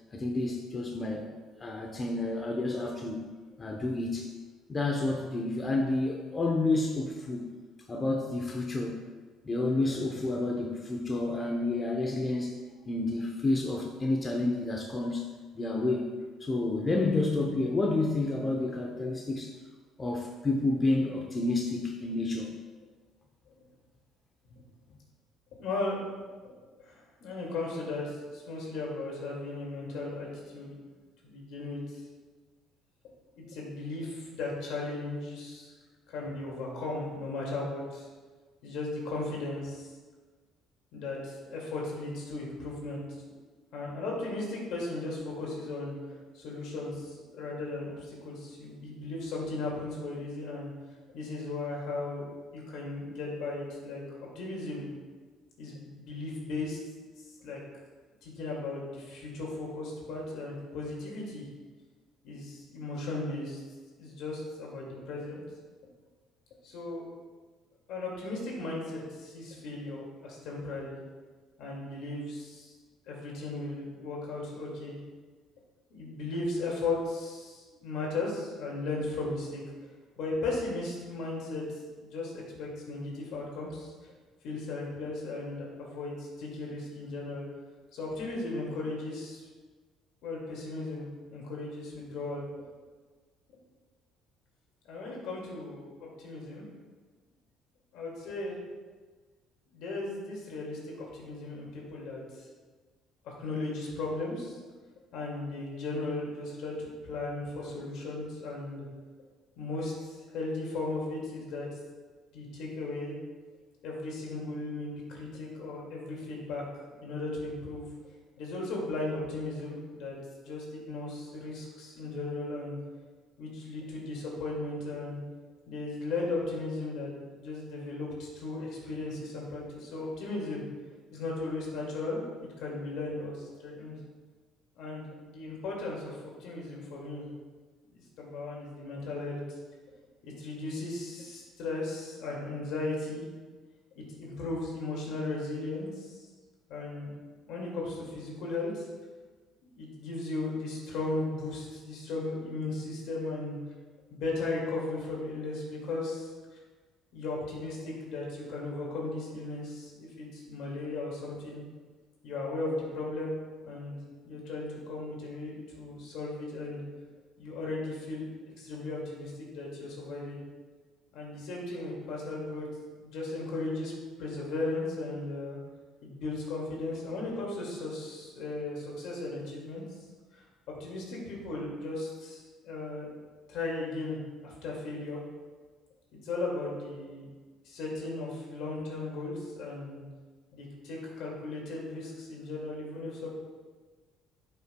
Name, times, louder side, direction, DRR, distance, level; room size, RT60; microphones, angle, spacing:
voice 1, 0.1-1.3 1.6-3.2 3.6-4.3 4.7-7.5 7.9-9.0 9.4-12.6 12.9-15.3 15.5-16.1 16.4-19.5 20.0-22.5, left 2 dB, 25° left, 1 dB, 0.8 m, -30 dB
voice 2, 25.6-26.0 26.4-26.5 26.8-30.7 31.2-32.0 33.4-35.7 36.1-38.1 38.6-39.9 40.9-43.1 43.7-46.0 46.3-50.7 51.1-52.3 52.5-54.0 54.3-54.9 55.6-56.8 57.2-57.6 58.2-61.5 62.2-63.6 64.0-65.4 66.6-67.1 67.9-71.0 71.6-72.7 73.1-75.0 75.9-79.6 80.2-84.1 84.4-87.5 87.9-89.4 90.2-92.4 94.9-96.6 97.9-98.6 99.7-102.5 103.2-104.6 105.1-108.8 109.6-111.8 112.3-113.1 113.8-116.7 117.0-117.9 118.4-120.2 120.4-122.8 123.4-125.2 125.7-130.6 131.1-134.0 134.8-137.3 137.9-139.6 140.2-143.2 144.1-146.3 146.7-147.1 147.5-148.9 149.6-153.6 154.1-156.3 157.1-161.6 162.2-163.4 163.6-166.8 167.4-168.3 168.6-170.4 171.1-172.7 173.0-173.9 174.2-175.6 176.0-180.0 180.3-183.1 183.5-185.2 186.2-187.3 187.6-190.0 190.5-193.3, left 2 dB, 75° left, -2 dB, 2.2 m, -36 dB
10.5 x 5.7 x 2.3 m, 1.4 s
supercardioid pair, 90°, 0 cm